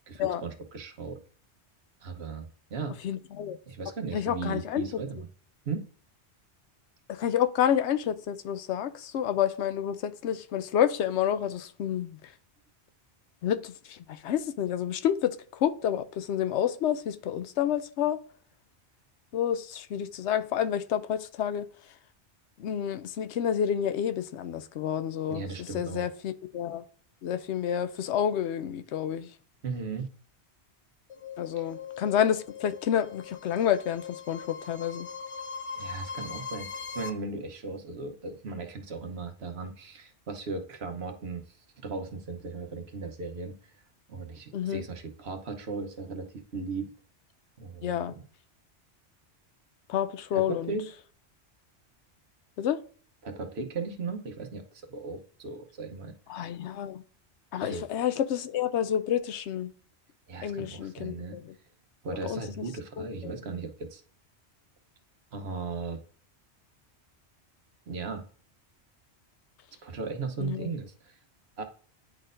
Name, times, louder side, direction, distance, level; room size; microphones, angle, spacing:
voice 1, 0.1-1.2 2.0-3.0 3.7-5.3 5.7-5.8 25.3-26.1 29.6-30.1 31.6-31.7 35.8-41.4 41.8-43.6 44.1-46.9 47.6-48.1 50.3-50.9 53.2-54.6 54.9-56.1 57.6-57.9 60.3-61.4 62.0-64.0 65.3-66.0 67.9-68.2 69.8-71.1 71.6-71.7, right 4 dB, 70° right, 1.2 m, -37 dB
voice 2, 3.0-3.6 4.1-5.0 7.1-12.2 13.4-18.2 19.3-21.6 22.6-26.8 27.2-29.3 31.4-35.1 44.5-44.8 47.8-48.1 49.9-50.8 52.6-52.8 56.3-57.0 57.5-59.7 60.4-61.5 62.2-62.4 63.0-63.3 70.4-70.7, left 9 dB, 90° left, 0.9 m, -29 dB
sound 1, 31.1-37.1, left 5 dB, 35° left, 0.6 m, -41 dB
10.0 x 4.1 x 2.5 m
omnidirectional pair, 1.1 m